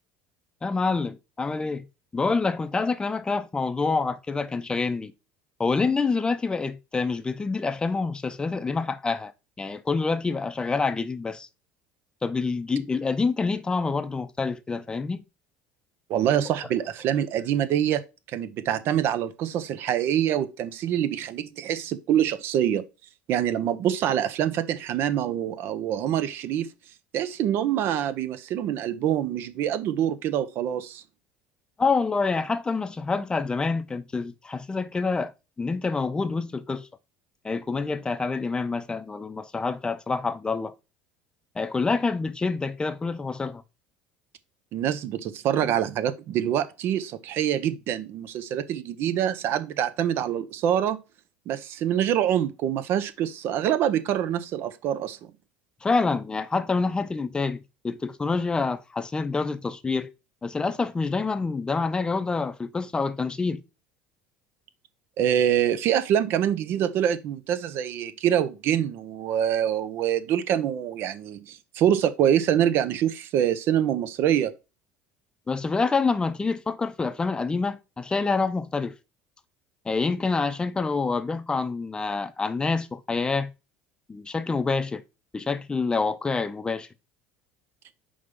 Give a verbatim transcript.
يا معلم عامل ايه؟ بقول لك كنت عايز اكلمك كده في موضوع كده كان شاغلني. هو ليه الناس دلوقتي بقت مش بتدي الافلام والمسلسلات القديمه حقها؟ يعني كل دلوقتي بقى شغال على الجديد بس. طب الجي... القديم كان ليه طعم برضه مختلف كده، فاهمني؟ والله يا صاحبي، الافلام القديمه ديت كانت بتعتمد على القصص الحقيقيه والتمثيل اللي بيخليك تحس بكل شخصيه. يعني لما تبص على افلام فاتن حمامه و- او عمر الشريف، تحس ان هم بيمثلوا من قلبهم، مش بيأدوا دور كده وخلاص. اه والله، يعني حتى المسرحيات بتاعت زمان كانت تحسسك كده ان انت موجود وسط القصه. يعني الكوميديا بتاعت عادل امام مثلا، ولا المسرحيات بتاعت صلاح عبد الله، يعني كلها كانت بتشدك كده بكل تفاصيلها. الناس بتتفرج على حاجات دلوقتي سطحيه جدا. المسلسلات الجديده ساعات بتعتمد على الاثاره بس من غير عمق، وما فيهاش قصه، اغلبها بيكرر نفس الافكار اصلا. فعلا، يعني حتى من ناحية الإنتاج التكنولوجيا حسنت جودة التصوير، بس للأسف مش دايما ده معناه جودة في القصة أو التمثيل. آه، في افلام كمان جديده طلعت ممتازه زي كيرة والجن و- ودول كانوا يعني فرصه كويسه نرجع نشوف آه، سينما مصريه. بس في الآخر لما تيجي تفكر في الأفلام القديمة هتلاقي لها روح مختلف. يعني يمكن عشان كانوا بيحكوا عن عن ناس وحياة بشكل مباشر، بشكل واقعي مباشر.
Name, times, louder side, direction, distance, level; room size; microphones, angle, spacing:
voice 1, 0.6-1.9 2.1-5.1 5.6-9.3 9.6-11.5 12.2-15.2 31.8-35.3 35.6-36.9 37.4-40.7 41.6-43.6 55.8-60.1 60.4-63.6 75.5-78.9 79.9-83.5 84.1-85.0 85.3-86.9, left 4 dB, 20° left, 0.5 m, -27 dB
voice 2, 16.1-18.0 18.3-22.8 23.3-26.7 27.1-31.0 44.7-51.0 51.5-55.2 65.2-74.5, right 10 dB, 60° right, 0.6 m, -25 dB
5.2 x 3.4 x 5.3 m
hypercardioid pair, 80°, 4 cm